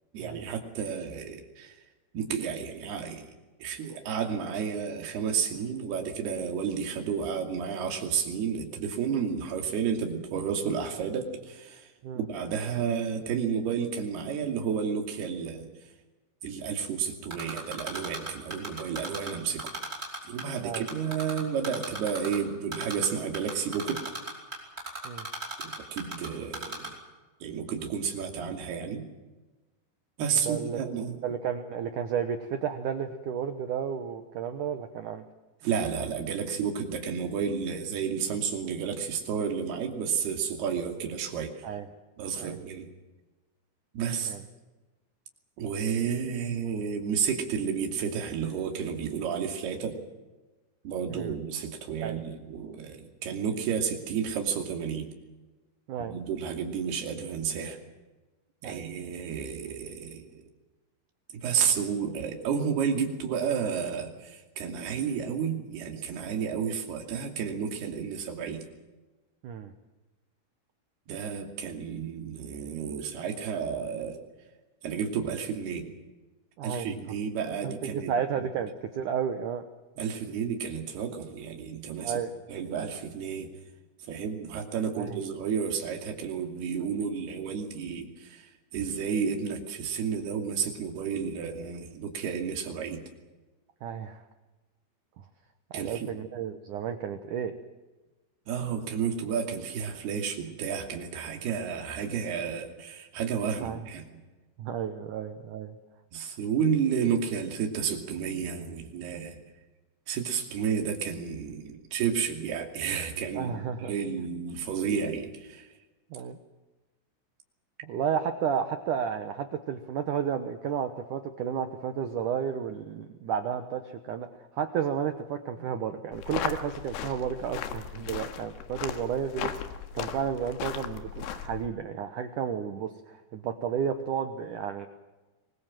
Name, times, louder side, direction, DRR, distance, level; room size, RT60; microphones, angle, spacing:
voice 1, 0.1-1.8 2.1-3.3 3.6-11.9 12.1-15.7 16.4-19.7 20.2-24.0 25.6-27.0 27.4-29.1 30.2-31.2 35.6-41.7 42.2-42.9 43.9-44.4 45.6-50.0 50.8-55.1 56.0-57.8 58.6-60.4 61.3-68.7 71.1-74.2 74.8-75.9 76.6-78.1 80.0-82.2 82.5-83.5 84.0-93.0 95.7-96.1 98.5-104.1 106.1-109.4 110.1-115.7, right 7 dB, 60° right, 4 dB, 4.5 m, -31 dB
Typing, 17.3-19.3 19.6-20.4 20.7-22.3 22.7-23.1 23.3-26.3 26.5-26.9, right 2 dB, 20° right, 5.2 m, -35 dB
voice 2, 30.4-30.8 31.2-35.2 41.6-41.9 42.4-42.6 44.2-44.4 51.1-51.4 52.0-52.2 55.9-56.2 58.6-58.8 69.4-69.7 76.6-77.0 77.6-79.6 82.0-82.3 85.0-85.2 93.8-94.2 95.2-95.3 95.7-97.5 103.6-103.8 104.6-105.8 113.3-113.9 116.1-116.4 117.8-129.5 129.9-134.9, right 8 dB, 80° right, 8 dB, 1.8 m, -32 dB
sound 1, 126.1-131.7, left 9 dB, 70° left, 3.5 m, -36 dB
25.0 x 20.5 x 7.6 m, 1.2 s
omnidirectional pair, 5.3 m